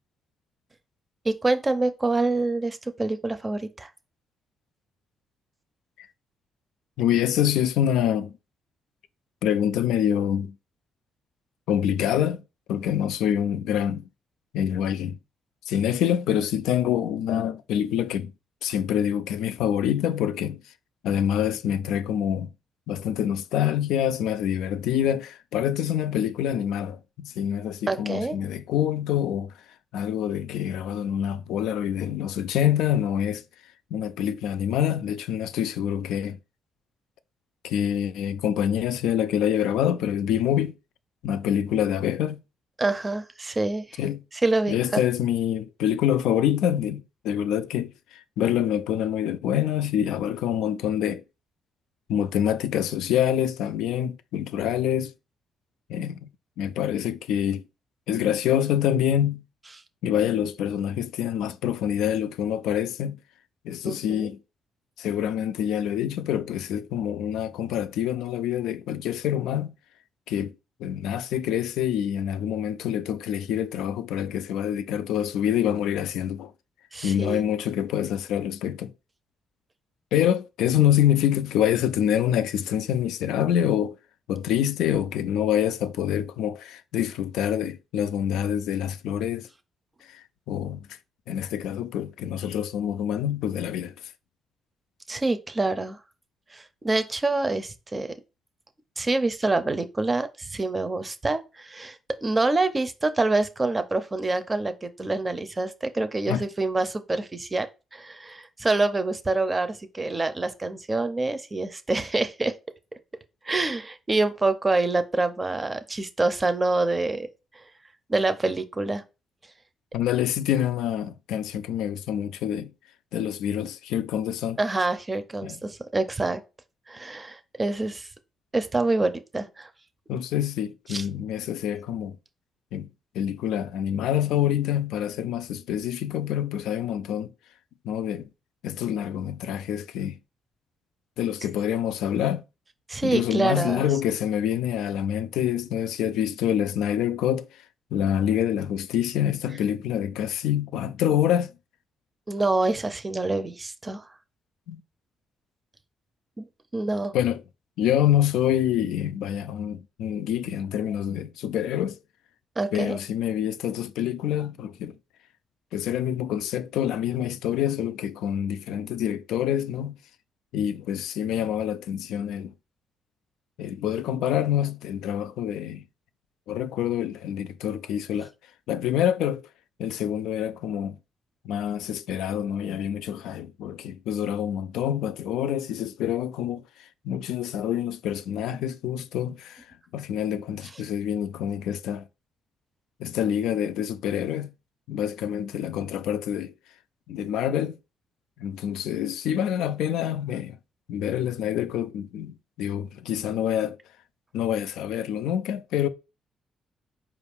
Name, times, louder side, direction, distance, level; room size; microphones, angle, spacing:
voice 1, 1.2-3.9 27.9-28.4 42.8-44.0 44.4-45.0 63.8-64.3 76.9-77.5 95.1-96.0 96.5-98.1 99.0-107.7 107.9-112.5 113.4-117.3 117.5-117.6 118.1-119.0 124.6-126.4 126.9-128.1 128.5-129.7 130.9-131.1 142.9-143.9 152.3-154.0 156.4-156.5 156.7-157.1 162.6-163.0, right 2 dB, 20° right, 0.5 m, -26 dB
voice 2, 7.0-8.3 9.4-10.5 11.7-12.4 12.7-14.0 14.5-15.2 15.7-18.3 18.6-20.6 21.0-22.5 22.9-29.5 29.9-33.4 33.9-36.4 37.6-40.7 41.2-42.4 44.0-44.2 44.7-51.2 52.1-55.1 55.9-56.3 56.6-57.6 58.1-59.4 60.0-63.2 63.6-64.4 65.0-69.7 70.3-70.5 70.8-76.5 77.0-78.9 80.1-84.0 84.3-89.5 90.1-90.9 91.3-93.9 106.3-106.4 119.9-122.7 123.1-124.6 125.4-125.6 130.1-132.2 132.7-132.9 133.1-137.3 137.8-138.3 138.6-140.2 141.2-142.4 143.0-147.5 147.9-151.5 154.7-154.8 157.1-157.4 157.8-162.0 162.7-164.9 165.7-169.9 170.5-172.5 173.6-175.8 176.5-178.3 178.7-179.4 179.8-181.0 181.4-186.6 187.0-189.6 189.9-192.0 193.0-194.5 194.9-196.5 197.1-197.8 198.4-200.6 200.9-203.8 204.3-205.9, left 10 dB, 90° left, 0.3 m, -26 dB
4.6 x 2.5 x 3.5 m
cardioid pair, 90°, 0 cm